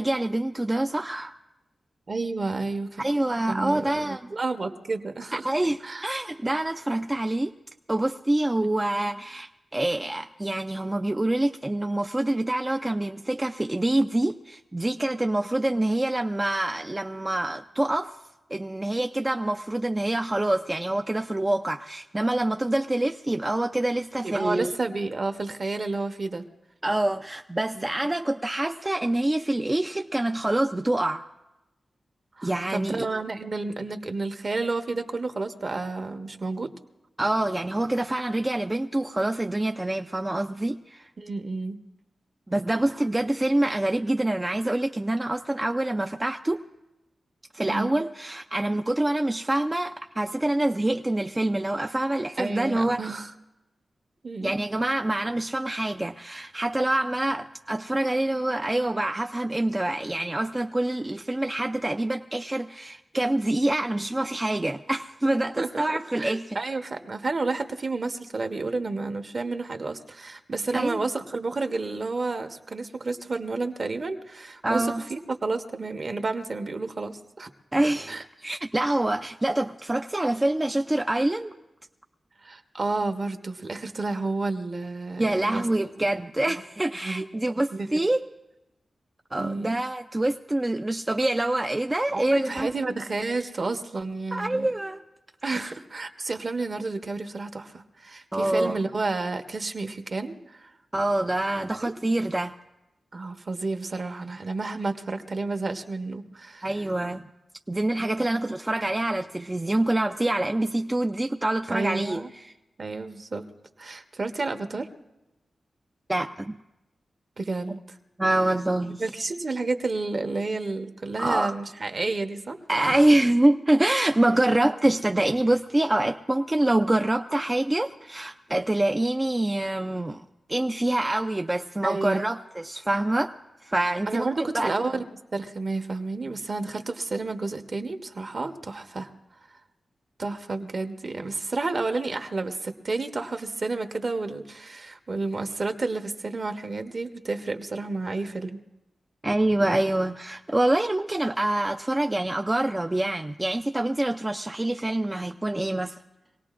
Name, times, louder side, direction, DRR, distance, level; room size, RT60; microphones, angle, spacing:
voice 1, 0.0-1.3 3.0-4.3 5.4-7.5 7.9-18.1 18.5-24.7 26.8-31.2 32.4-33.1 37.2-41.1 42.5-46.6 47.5-53.0 54.4-66.6 70.7-71.0 74.6-75.0 77.7-81.6 85.2-88.3 89.3-92.7 94.3-95.0 95.4-95.7 98.3-98.8 100.9-102.5 106.6-107.3 107.7-112.5 116.1-116.6 118.2-119.0 121.2-121.5 122.7-130.2 130.5-133.3 133.6-134.7 149.2-155.9, right 1 dB, 20° right, 5 dB, 0.4 m, -26 dB
voice 2, 2.1-3.0 3.5-5.4 5.8-6.1 24.2-26.4 27.7-27.8 32.4-36.7 41.2-41.8 47.7-47.9 52.4-53.3 54.2-54.5 54.8-54.9 65.2-65.8 66.2-77.5 78.1-78.2 82.4-85.6 86.5-86.6 87.0-87.2 87.7-88.1 89.3-89.8 92.1-94.7 95.4-100.7 101.8-101.9 103.1-106.6 108.0-108.1 111.7-112.3 112.8-113.5 113.8-114.9 117.4-118.0 119.0-122.6 122.8-123.0 124.2-124.6 131.8-132.3 134.1-135.0 135.3-139.1 140.2-148.6, right 3 dB, 45° right, 7 dB, 1.0 m, -31 dB
24.0 x 18.0 x 2.5 m, 0.98 s
wide cardioid pair, 95°, 0 cm